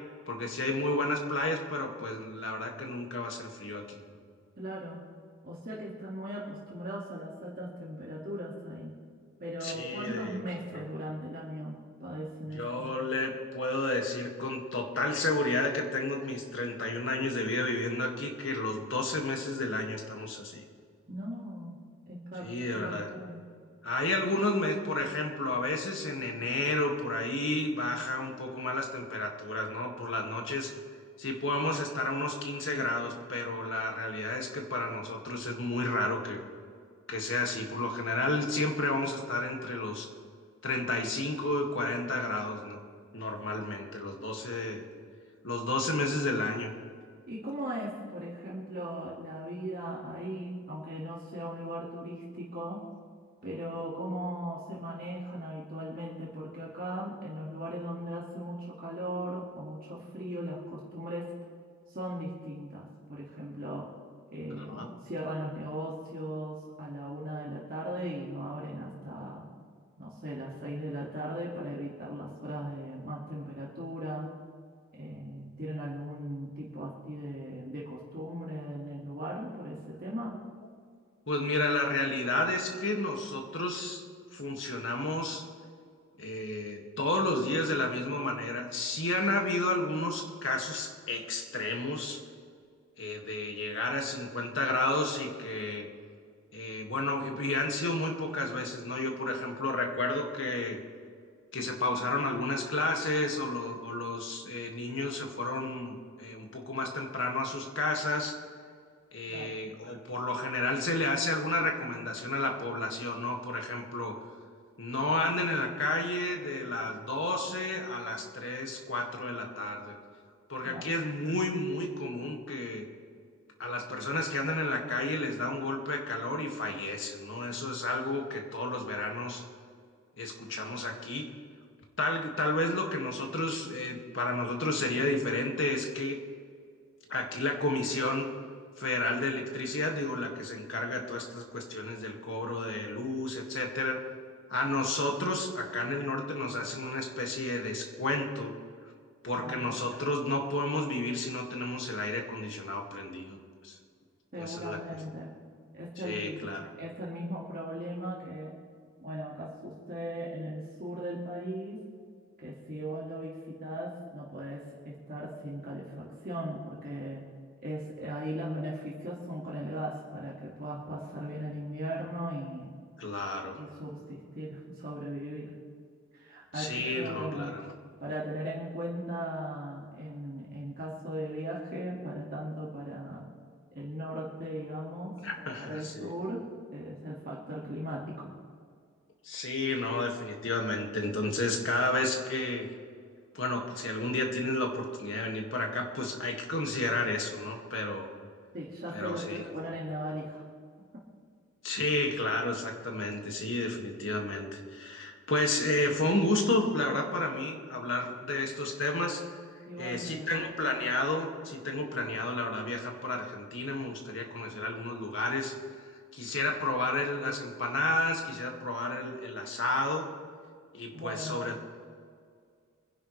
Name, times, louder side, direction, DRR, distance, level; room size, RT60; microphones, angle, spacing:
voice 1, 0.3-4.0 9.6-10.4 10.7-10.8 12.5-20.6 22.4-23.1 23.8-30.7 31.2-36.5 37.1-40.1 40.6-42.8 43.1-44.8 45.4-46.7 64.7-64.9 81.3-84.0 84.3-85.4 86.2-92.2 93.0-95.9 96.5-100.8 101.5-108.3 109.1-114.1 114.8-120.0 120.5-122.8 123.6-129.4 130.2-131.3 132.0-136.2 137.1-138.3 138.8-144.0 144.5-148.6 149.2-153.4 153.6-153.8 154.4-154.8 156.0-156.7 173.0-173.6 176.5-177.6 185.2-186.1 189.2-192.7 193.3-198.1 198.9-199.4 201.6-209.4 209.7-215.5 215.8-220.1 220.7-221.6, left 2 dB, 65° left, 2 dB, 2.1 m, -32 dB
voice 2, 4.6-5.0 5.4-8.9 9.4-13.0 21.1-21.8 22.1-23.4 47.3-52.8 53.4-61.3 61.9-63.9 64.3-69.5 70.0-74.3 74.9-80.4 109.3-109.6 120.6-120.9 149.3-149.7 154.3-155.3 155.7-156.5 156.8-158.5 159.0-161.8 162.4-167.2 167.6-172.7 173.6-175.5 176.1-177.6 178.0-183.2 183.7-186.4 186.7-188.3 198.5-200.4 209.7-210.3 220.9-221.5, equal, 45° right, -5 dB, 2.0 m, -38 dB
26.0 x 11.0 x 3.3 m, 2.1 s
head